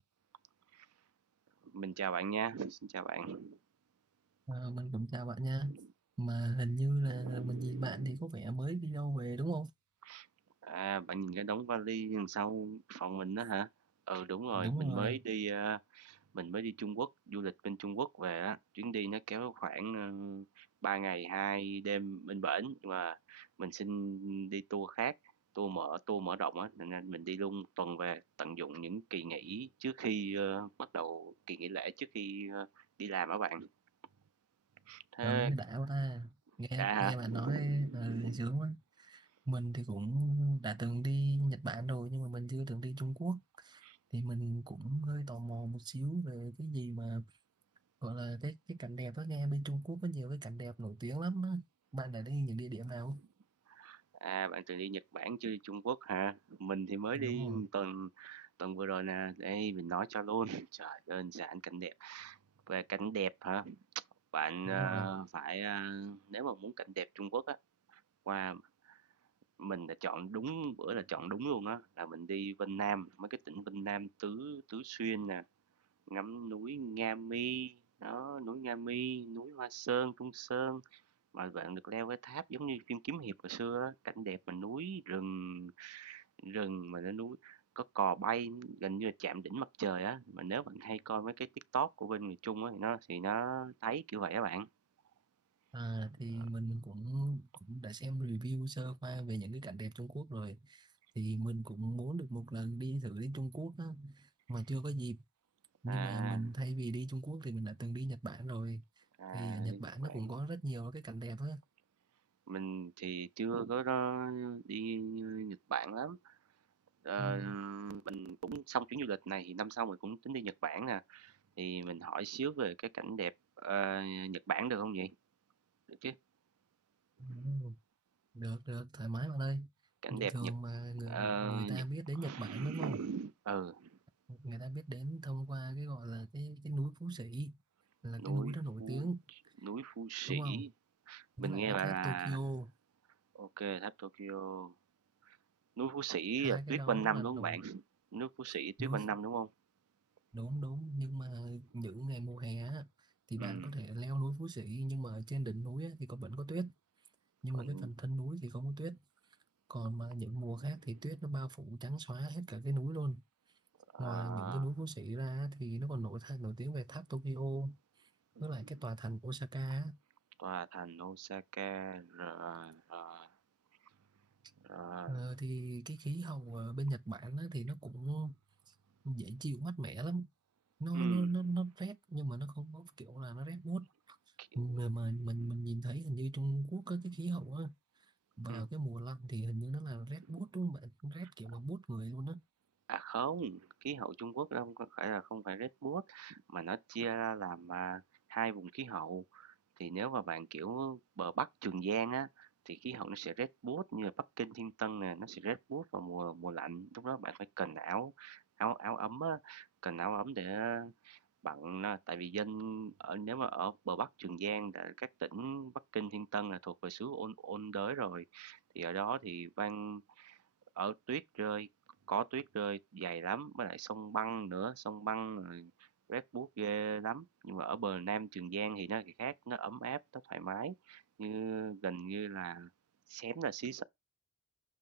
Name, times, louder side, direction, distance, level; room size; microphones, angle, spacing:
voice 1, 1.7-3.6 7.2-8.1 10.1-10.3 10.6-13.7 14.1-25.1 25.6-32.7 33.0-33.7 34.9-35.5 36.8-37.8 38.1-38.4 43.9-44.0 53.8-62.4 62.7-63.8 64.3-67.6 68.3-68.6 69.6-75.4 76.1-80.8 81.3-91.5 91.7-94.7 105.9-106.5 109.2-109.8 110.1-110.4 112.5-116.2 117.0-121.3 121.6-123.3 123.6-125.1 126.0-126.2 130.0-130.5 131.1-131.8 132.2-133.9 138.2-138.5 138.8-139.0 139.6-140.7 141.1-142.4 143.4-144.7 145.8-147.8 148.1-149.5 153.4-153.7 157.5-157.9 163.9-164.7 168.4-168.5 170.4-173.3 174.7-175.1 181.0-181.2 184.4-184.5 185.4-185.5 188.5-188.7 192.9-198.0 198.3-199.5 199.8-204.1 204.4-211.2 211.4-214.9 215.2-220.3 220.8-221.7 222.1-225.7 226.1-230.0 230.3-232.7 233.1-233.8, right 7 dB, 85° right, 0.5 m, -38 dB
voice 2, 4.5-5.8 6.2-9.7 14.5-15.2 35.2-43.9 44.1-47.3 48.0-51.7 51.9-53.2 57.1-57.6 64.7-65.1 95.7-100.9 101.2-105.2 105.8-108.8 109.3-111.6 117.2-117.6 127.2-127.8 128.3-129.7 130.1-133.0 134.3-137.6 138.0-139.2 140.3-140.7 141.4-142.7 146.4-147.6 148.8-149.0 150.3-152.9 153.3-156.7 157.4-159.0 159.7-163.2 164.0-167.8 168.4-170.0 175.1-178.4 179.0-180.3 180.8-184.2 184.5-187.7 188.4-192.4, right 2 dB, 20° right, 0.3 m, -38 dB
6.5 x 2.8 x 5.3 m
head